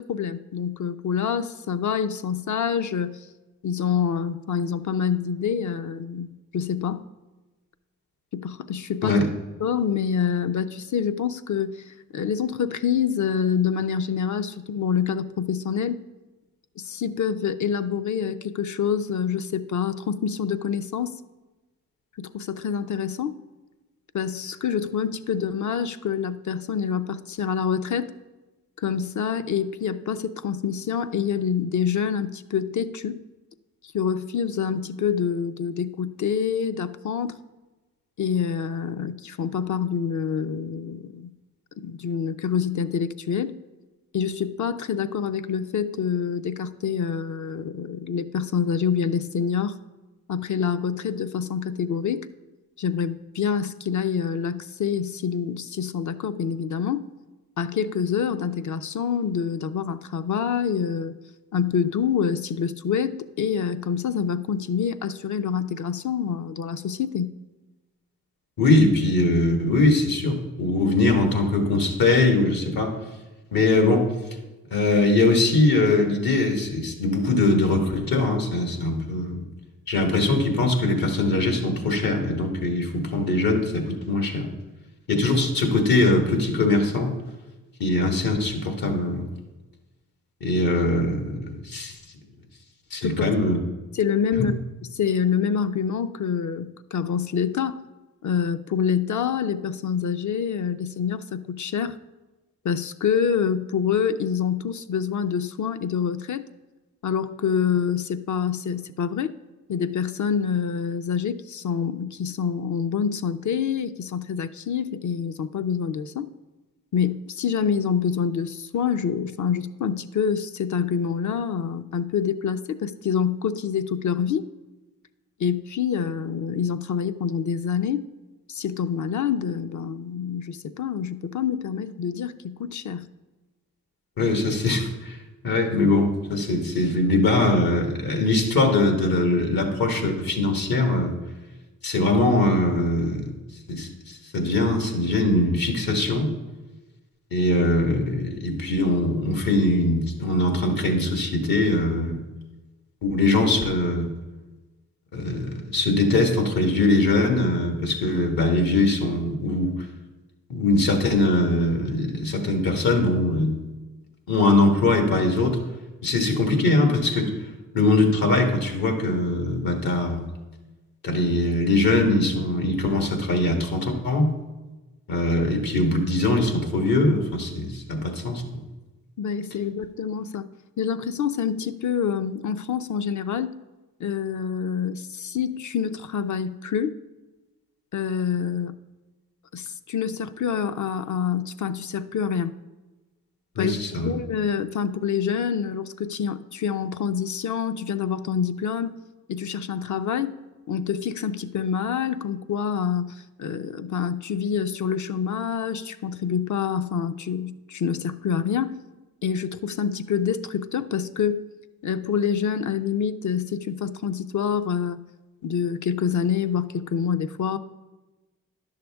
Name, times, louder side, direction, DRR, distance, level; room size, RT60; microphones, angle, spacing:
voice 1, 0.0-3.1 3.6-7.0 8.3-9.2 9.6-16.0 16.8-21.2 22.2-23.4 24.1-28.2 28.8-33.2 33.9-37.4 38.2-41.3 41.8-43.6 44.1-49.8 50.3-52.3 52.8-57.0 57.6-61.1 61.5-67.4 93.0-93.3 93.9-94.6 94.9-97.8 98.2-102.0 102.6-106.5 107.0-109.3 109.7-116.3 116.9-124.4 125.4-128.1 128.5-133.1 179.2-180.5 180.8-183.6 184.0-187.0 187.9-188.7 189.5-192.5 193.6-199.0 199.3-200.4 200.7-208.8 209.2-211.4 211.8-215.0 215.4-217.6, left 7 dB, 55° left, 11 dB, 0.6 m, -26 dB
voice 2, 68.6-73.0 73.5-74.1 74.7-79.5 79.9-84.5 85.1-87.1 87.8-89.3 90.4-91.9 92.9-93.6 94.3-94.4 134.2-135.2 135.4-141.1 141.8-143.3 143.7-146.3 147.3-152.2 153.0-154.1 155.1-159.7 160.5-163.5 164.3-165.6 166.0-167.3 167.7-170.3 171.0-174.3 175.1-178.4 193.5-194.1, left 2 dB, 80° left, 4 dB, 1.5 m, -22 dB
10.5 x 6.6 x 3.5 m, 1.2 s
supercardioid pair, 45°, 36 cm